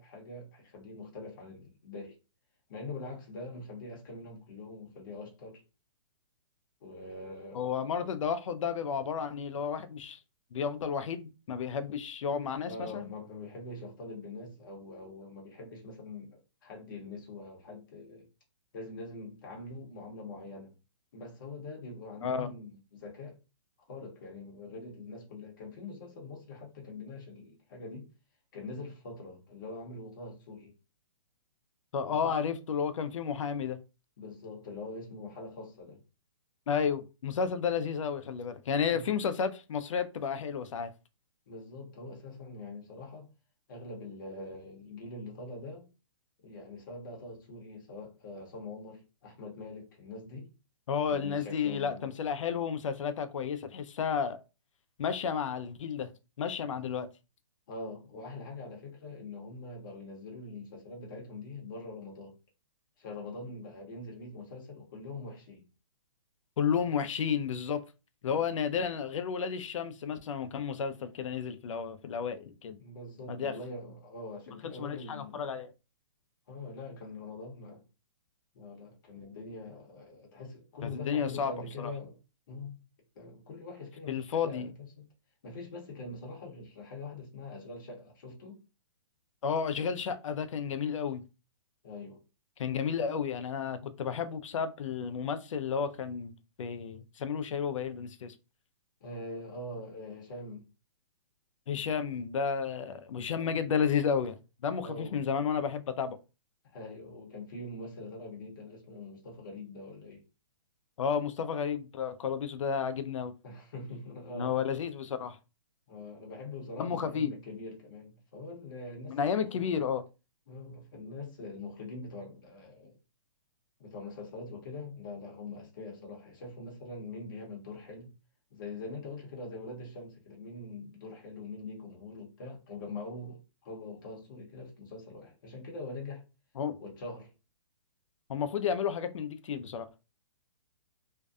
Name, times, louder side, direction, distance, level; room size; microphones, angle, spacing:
voice 1, 0.0-2.2 2.7-5.6 6.8-8.2 12.6-18.3 18.7-20.7 21.1-23.4 23.9-28.1 28.5-30.7 32.0-32.3 34.2-36.0 38.9-39.2 41.5-43.3 43.7-45.9 46.4-50.5 51.1-52.2 56.7-56.9 57.7-62.3 63.0-65.6 68.2-68.5 72.8-75.4 76.5-77.8 78.5-82.2 82.5-82.8 83.1-85.0 85.4-88.6 91.8-92.2 99.0-100.6 103.3-103.5 104.8-105.3 106.6-110.2 113.4-114.6 115.9-119.8 120.5-123.0 123.8-128.1 128.5-136.2 136.8-137.3, left 2 dB, 40° left, 0.8 m, -43 dB
voice 2, 7.5-10.2 10.5-13.1 22.2-22.5 31.9-33.8 36.7-40.9 50.9-54.4 55.0-56.1 56.4-57.1 66.6-67.8 68.2-72.8 73.3-73.6 74.8-75.7 80.8-81.5 81.8-81.9 84.1-84.7 89.4-91.2 92.6-98.3 101.7-106.2 111.0-113.3 114.3-115.4 116.8-117.3 119.1-120.0 136.6-136.8 138.3-139.9, left 7 dB, 75° left, 0.4 m, -32 dB
2.5 x 2.1 x 2.3 m
hypercardioid pair, 175°, 16 cm